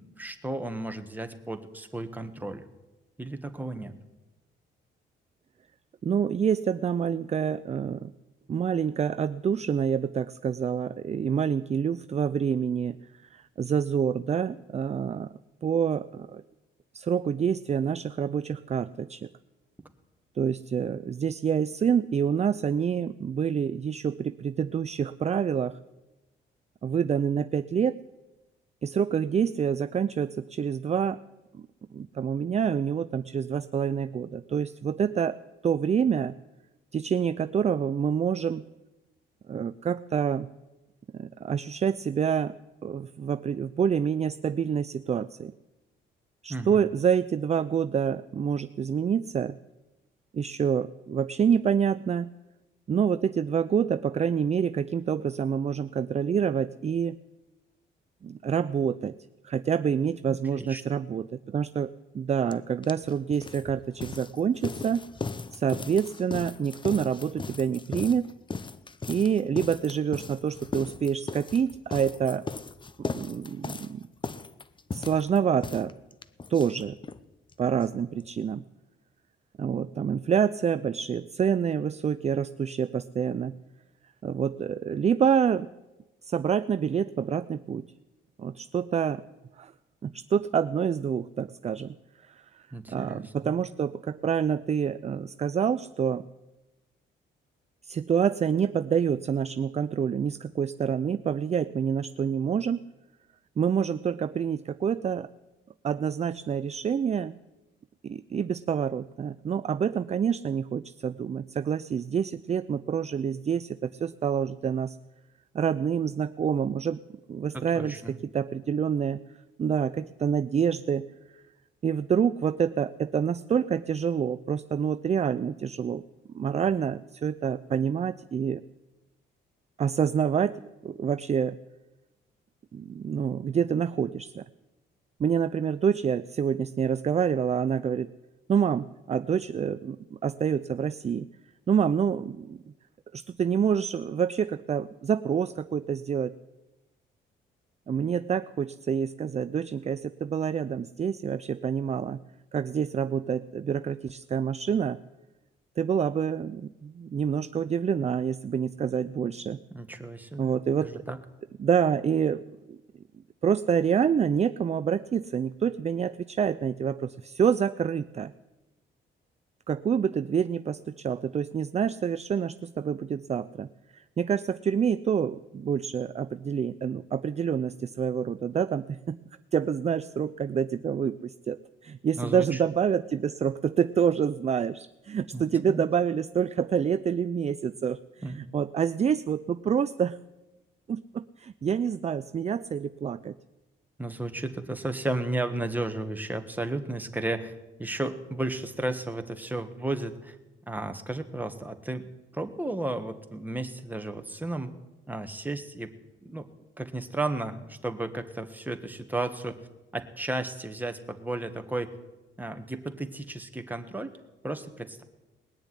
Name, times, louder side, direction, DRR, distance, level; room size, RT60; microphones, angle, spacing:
voice 1, 0.0-2.6 3.2-3.9 46.5-46.8 60.3-60.8 92.7-93.5 117.5-118.2 159.7-160.5 160.8-161.2 182.2-182.6 185.3-185.9 188.2-188.4 194.0-200.3 200.7-204.7 205.1-205.9 206.2-206.5 206.8-209.5 209.9-211.9 212.4-214.2 214.4-215.0, right 2 dB, 10° right, 6 dB, 1.6 m, -34 dB
voice 2, 6.0-8.1 8.5-13.0 13.2-15.3 15.6-16.4 16.9-19.3 20.4-25.8 26.8-28.0 28.8-31.2 31.5-31.7 31.9-35.4 35.6-36.3 36.9-38.7 39.5-40.5 41.1-42.6 42.8-45.5 46.4-49.6 50.3-52.3 52.9-57.2 58.2-59.1 59.4-65.0 65.5-68.3 69.1-72.5 73.1-74.0 74.9-75.9 76.5-77.0 77.6-78.6 79.6-83.5 84.2-85.7 86.2-87.9 88.4-89.2 89.6-89.7 90.0-91.9 92.3-92.6 92.9-96.2 97.8-102.8 103.6-105.3 105.8-107.4 108.0-115.0 115.5-117.0 117.3-119.2 119.6-121.1 121.3-121.4 121.8-126.0 126.3-128.6 129.8-131.6 132.7-134.4 135.2-138.1 138.5-141.3 141.7-142.6 143.1-146.3 147.9-152.2 152.5-155.0 155.8-159.6 160.4-161.0 161.6-162.8 163.4-168.3 169.7-179.2 179.5-190.2 190.9-193.4, right 7 dB, 35° right, 14 dB, 0.5 m, -27 dB
sound 1, 62.5-62.6 62.8-77.2 77.5-77.6 77.8-77.9 78.2-78.3, left 4 dB, 25° left, 0.7 m, -38 dB
19.5 x 6.9 x 9.9 m, 1.1 s
cardioid pair, 90°, 20 cm